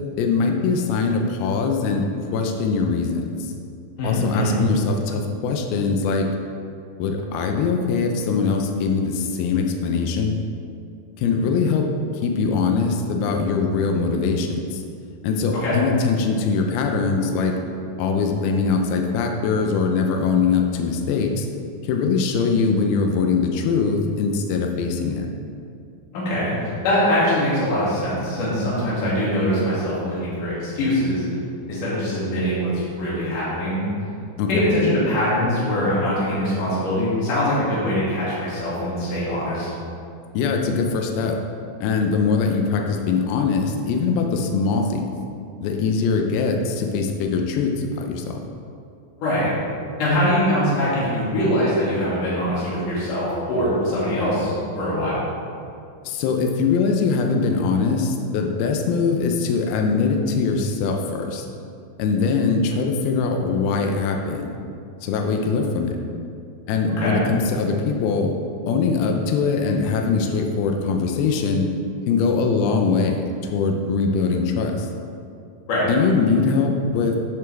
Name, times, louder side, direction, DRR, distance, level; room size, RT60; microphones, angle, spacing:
voice 1, 0.2-3.5 4.0-6.3 7.0-10.4 11.2-11.9 12.2-14.8 15.2-17.6 18.0-21.5 21.8-25.3 34.4-34.7 40.3-41.4 41.8-45.1 45.6-48.4 56.0-61.4 62.0-64.5 65.0-66.0 66.7-68.3 68.7-71.7 72.1-74.9 75.9-77.2, left 4 dB, 85° left, 3 dB, 2.6 m, -22 dB
voice 2, 4.0-4.6 15.6-15.8 26.1-26.5 26.8-31.2 31.7-33.8 34.5-39.7 49.2-49.5 50.0-55.2 67.0-67.2 75.7-75.9, equal, 60° left, -8 dB, 3.8 m, -22 dB
10.5 x 7.0 x 3.4 m, 2.5 s
omnidirectional pair, 4.3 m